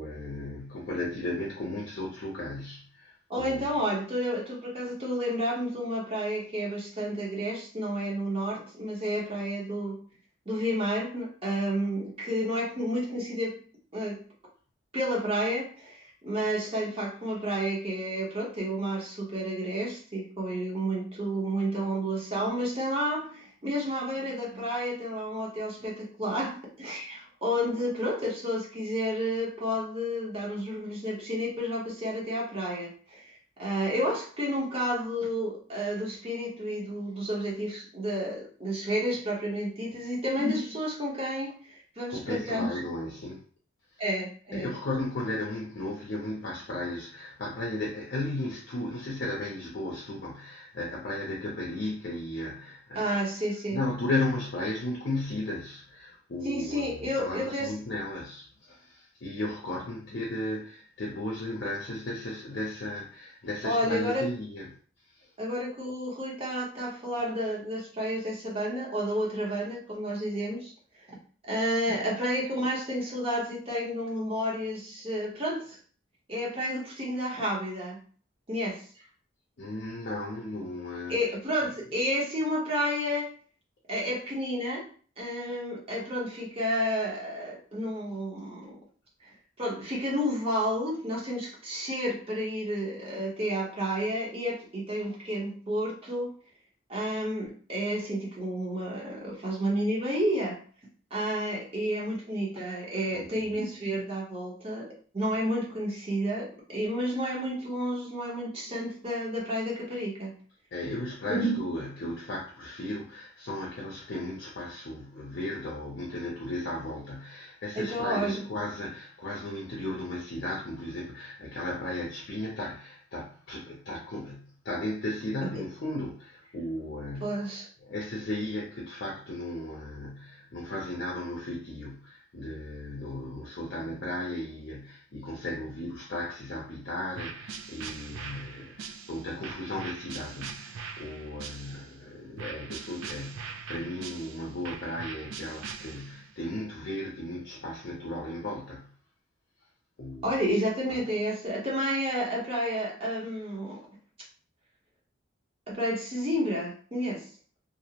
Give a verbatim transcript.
eh, comparativamente com muitos outros locais. Ou então, olha, estou estou por acaso estou a lembrar-me de uma praia que é bastante agreste, não é no norte, mas é a praia do do Vimeiro, hum, que não é co muito conhecida, hã, pela praia, mas tem de facto uma praia que é, pronto, tem o mar super agreste e com muito muita ondulação, mas tem lá, mesmo à beira da praia, tem lá um hotel espetacular, onde, pronto, a pessoa se quiser eh, pode dar uns mergulhos na piscina e depois vai passear até à praia. Ah, eu acho que depende um bocado ah, do espírito e do- dos objetivos da- das férias propriamente ditas e também das pessoas com quem vamos Com quem se partilhar. vai, não é assim? É, Eu é. recordo-me quando era muito novo, ia muito para as praias, para a praia de, ali em Setúbal, não sei se era bem Lisboa ou Setúbal, a, a praia da Caparica e a, Ah, sim, na sim. altura eram umas praias muito conhecidas. Sim, O, sim, eh, eu, eu falava-se desse. muito nelas. E eu recordo-me ter, eh, ter boas lembranças dessas, dessa, dessas Olha, praias agora, aí. agora que o Rui está tá a falar da- das praias dessa banda, ou da outra banda, como nós dizemos, ah, a praia que eu mais tenho saudades e tenho memórias, ah, pronto, é a praia do Portinho da Rábida. Conhece? Hum, Não, não. eh, É, pronto, é assim uma praia, é, é pequenina, hum, é, pronto, fica ah, num, pronto, fica no vale, nós temos que descer para ir eh, até à praia e, é- e tem um pequeno porto, hum, é assim tipo uma, faz uma mini baía, ah, e é muito bonita, é, tem imenso verde à volta, não é muito conhecida, e- mas não é muito longe, não é muito distante da, da Praia da Caparica. É, eu as praias que eu, que eu de facto prefiro são aquelas que têm muito espaço verde ou muita natureza à volta. Essas Então, praias olha, quase, quase no interior de uma cidade, como por exemplo aquela praia de Espinha, está tá, tá, tá, tá dentro da cidade, no fundo. O, eh, pois, essas aí é que de facto não, eh, não fazem nada ao meu feitio. De, de uma pessoa estar na praia e, e consegue ouvir os táxis a apitar e eh, pronto, a confusão da cidade. O, eh, é, sou- é, para mim, uma boa praia é aquela que tem muito verde e muito espaço natural em volta. O, olha, exatamente, é essa. Também a, a praia, hum, a praia de Sesimbra, conhece?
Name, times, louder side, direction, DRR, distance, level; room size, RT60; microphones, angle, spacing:
voice 1, 0.0-3.7 42.1-43.4 44.5-53.1 53.7-64.8 65.1-65.3 79.6-81.2 103.1-103.5 110.7-127.5 127.9-148.9 150.0-150.3 150.9-151.0, left 1 dB, 60° left, -3 dB, 0.5 m, -35 dB
voice 2, 3.3-10.0 10.5-13.5 13.9-14.2 14.9-33.3 33.6-42.7 44.0-44.7 52.9-53.8 56.4-57.7 63.6-64.3 65.4-70.7 71.1-71.2 71.4-75.8 76.3-78.0 78.5-78.9 81.1-83.3 83.9-84.8 85.2-88.8 89.2-89.3 89.6-96.3 96.9-100.6 101.1-104.9 105.1-110.3 111.3-111.6 117.8-118.4 125.4-125.5 127.2-127.7 150.2-153.8 155.7-157.2, equal, 30° right, -4 dB, 0.8 m, -31 dB
sound 1, 137.2-142.0 142.4-146.3, right 6 dB, 85° right, 0.3 m, -42 dB
2.5 x 2.0 x 2.8 m, 0.43 s
head